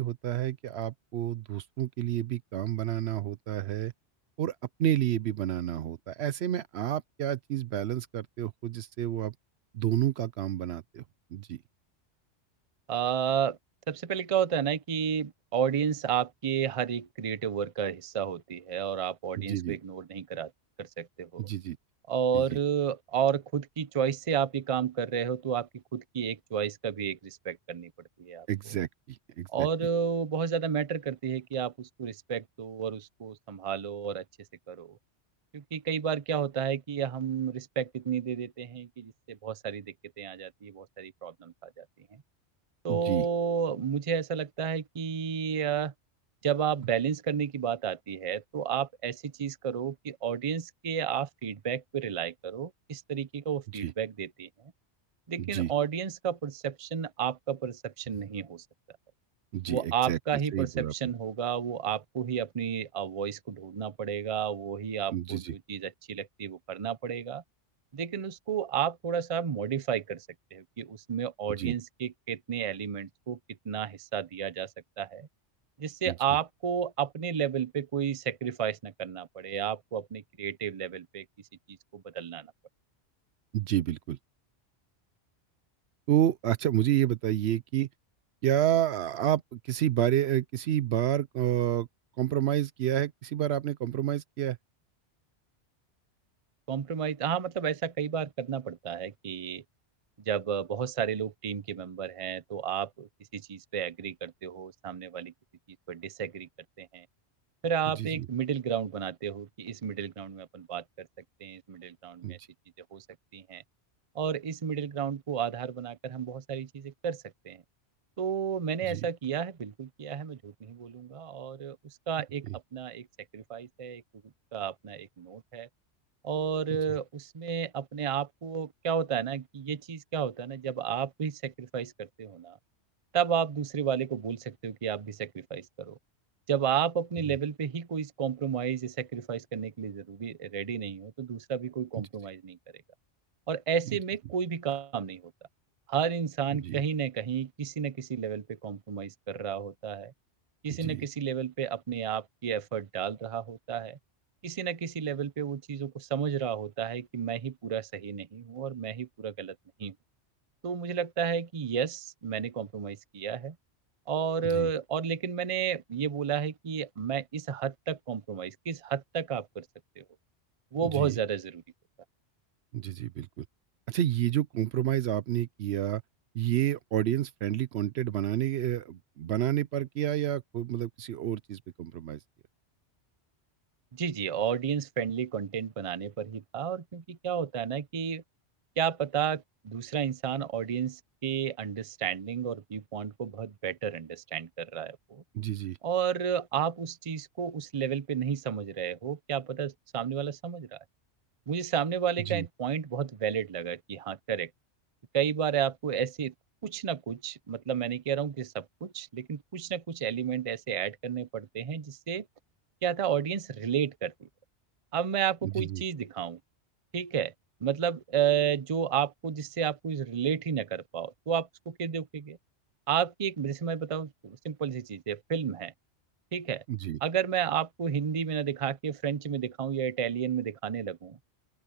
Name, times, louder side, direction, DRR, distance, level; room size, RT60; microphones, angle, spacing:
voice 1, 0.0-3.9 4.4-4.5 4.8-9.3 9.7-11.0 11.3-11.6 19.4-19.8 21.4-21.8 22.3-22.6 28.5-28.9 29.4-29.7 42.9-43.3 53.8-53.9 55.4-55.7 59.5-60.2 60.5-60.9 65.1-65.5 71.6-71.7 76.1-76.2 83.5-84.2 86.1-87.9 88.4-89.4 89.7-91.9 92.2-94.6 108.0-108.3 112.2-112.4 118.8-119.0 126.7-126.8 146.6-146.8 150.7-151.1 164.5-164.7 170.9-171.2 172.7-173.4 173.9-176.0 176.3-182.2 195.3-195.8 202.3-202.4 215.6-215.8 226.7-227.0, right 12 dB, 70° right, 0.8 m, -29 dB
voice 2, 12.9-13.6 13.9-20.5 20.8-21.5 22.1-27.9 28.2-28.5 29.5-34.2 34.7-34.9 35.5-39.9 40.2-41.9 42.8-45.9 46.4-54.5 55.3-58.6 59.7-67.4 67.9-73.4 73.7-74.7 75.0-75.3 75.8-81.3 81.7-82.5 96.7-99.6 100.3-105.3 105.9-106.5 106.8-107.1 107.6-111.1 111.4-112.4 112.9-113.0 113.3-113.6 114.1-117.6 118.2-123.1 123.3-124.0 124.5-125.7 126.2-132.6 133.1-136.0 136.5-142.6 143.5-145.3 145.9-150.1 150.6-154.0 154.4-159.9 160.6-163.5 164.1-169.7 170.0-170.1 170.7-171.6 183.9-188.2 188.8-195.2 195.8-200.8 201.5-204.5 205.1-206.3 206.6-212.3 212.8-214.3 214.9-216.4 216.9-217.3 217.6-222.4 222.9-225.7 226.3-226.6 227.0-231.2, right 8 dB, 35° right, 0.6 m, -32 dB
open air
omnidirectional pair, 1.2 m